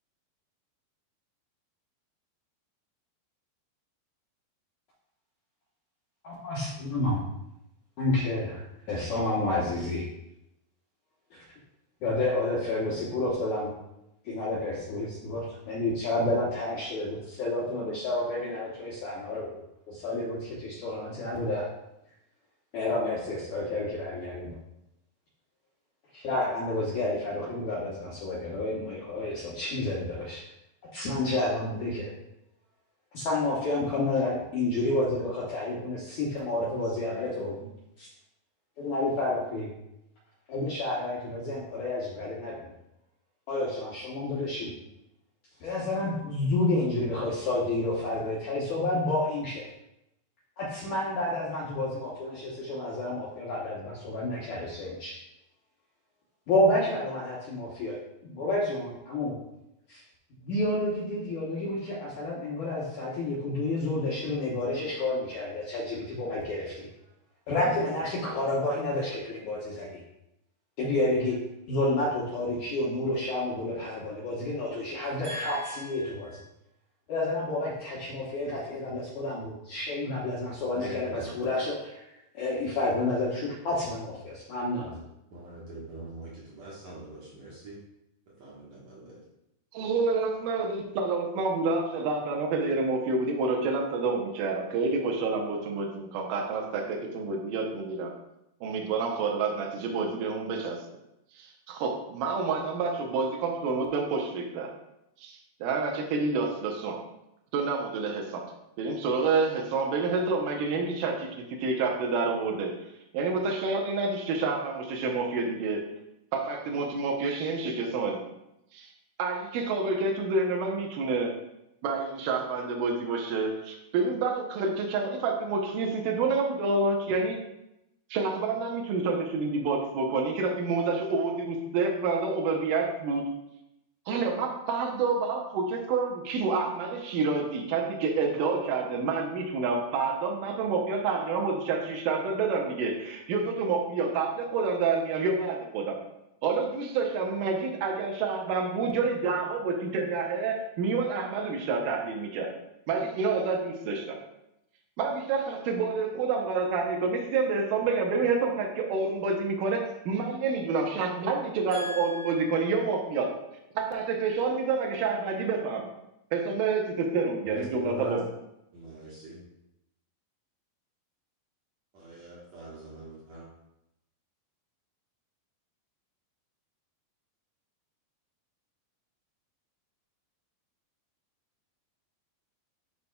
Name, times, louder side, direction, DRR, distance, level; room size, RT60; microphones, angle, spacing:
voice 1, 6.2-7.2 8.0-8.6 8.9-10.1 11.3-11.4 12.0-13.7 14.3-21.7 22.7-24.6 26.1-30.4 30.9-32.1 33.1-37.7 38.0-38.1 38.8-39.7 40.5-42.7 43.5-44.7 45.6-49.7 50.6-55.2 56.5-59.4 59.9-60.0 60.4-66.9 67.5-70.0 70.8-71.4 71.7-76.4 77.1-82.0 82.3-85.0, left 2 dB, 70° left, -7 dB, 1.8 m, -30 dB
voice 2, 75.2-76.4 80.7-81.4 85.3-87.8 88.4-89.2 161.7-162.6 167.5-168.2 168.7-169.4 171.9-173.5, right 1 dB, 65° right, -6 dB, 1.6 m, -41 dB
voice 3, 89.7-98.1 98.6-100.8 101.4-104.7 105.2-107.0 107.5-108.4 108.8-112.7 113.1-115.8 116.3-118.2 118.7-118.9 119.2-121.3 121.8-127.4 128.1-133.3 134.1-146.0 146.4-152.5 152.9-154.2 155.0-163.3 163.7-165.9 166.3-168.3, right 4 dB, 90° right, 2 dB, 1.8 m, -28 dB
11.0 x 4.1 x 2.2 m, 0.85 s
omnidirectional pair, 4.8 m